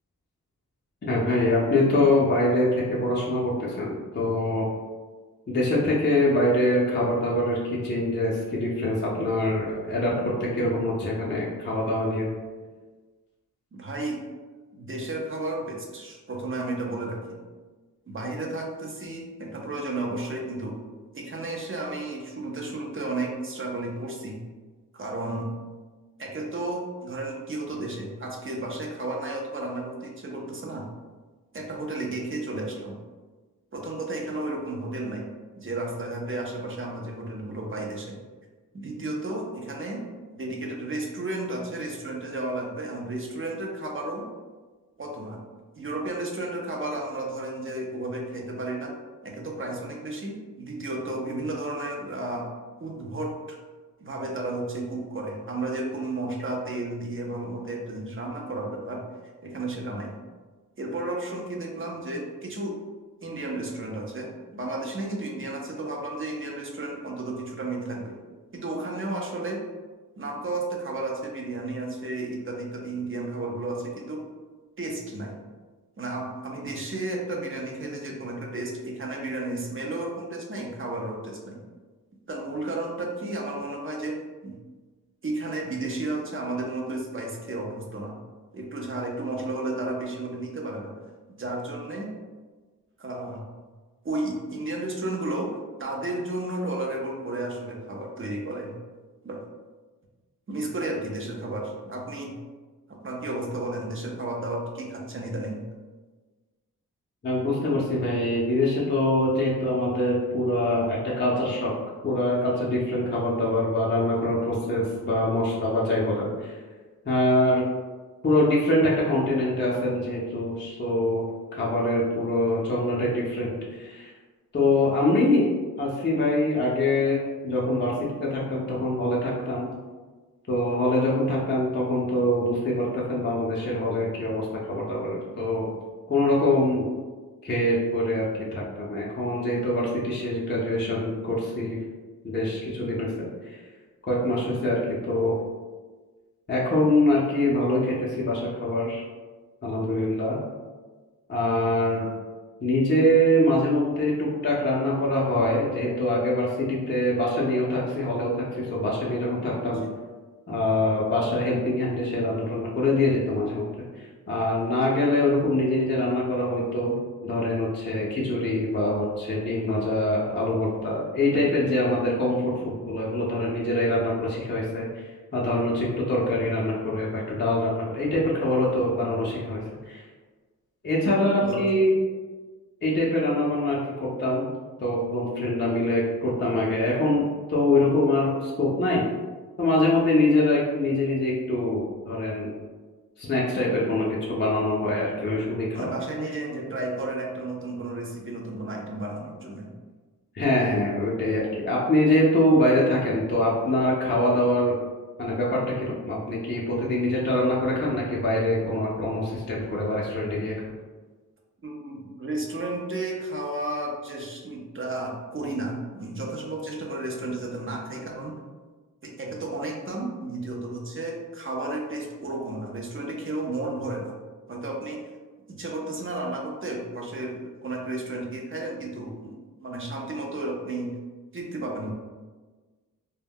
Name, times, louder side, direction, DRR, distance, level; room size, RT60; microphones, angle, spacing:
voice 1, 1.1-4.7 5.5-12.3 107.2-111.7 112.0-116.5 117.1-117.7 118.2-121.2 121.5-124.1 124.5-125.5 125.8-127.9 128.2-129.7 130.5-135.7 136.1-136.9 137.4-141.8 142.2-143.6 144.1-145.3 146.5-149.0 149.6-150.4 151.3-152.1 152.6-159.8 160.5-163.7 163.9-166.9 167.2-180.0 180.8-181.9 182.8-184.5 184.8-189.0 189.6-192.5 193.2-195.9 200.3-204.8 205.2-210.5, left 1 dB, 30° left, -5 dB, 0.5 m, -24 dB
voice 2, 13.7-14.2 14.7-17.4 18.1-20.8 21.1-24.4 24.9-25.5 26.2-30.9 31.5-33.0 33.7-35.3 35.6-38.2 38.7-40.0 40.3-44.2 45.0-45.4 45.8-48.9 49.2-52.5 52.8-53.6 54.0-59.0 59.4-60.2 60.8-62.8 63.2-68.1 68.5-69.6 70.2-74.3 74.8-75.4 76.0-81.6 82.3-84.6 85.2-88.2 88.5-90.9 91.4-92.1 93.0-93.4 94.0-98.7 99.2-99.4 100.5-102.4 103.0-105.6 159.7-159.9 181.2-181.7 195.7-199.7 211.6-218.4 219.0-224.2 224.5-225.0 225.5-229.4 229.6-230.9 231.3-231.9, right 2 dB, 35° right, 0 dB, 0.6 m, -33 dB
2.2 x 2.1 x 3.4 m, 1.3 s
wide cardioid pair, 65°, 35 cm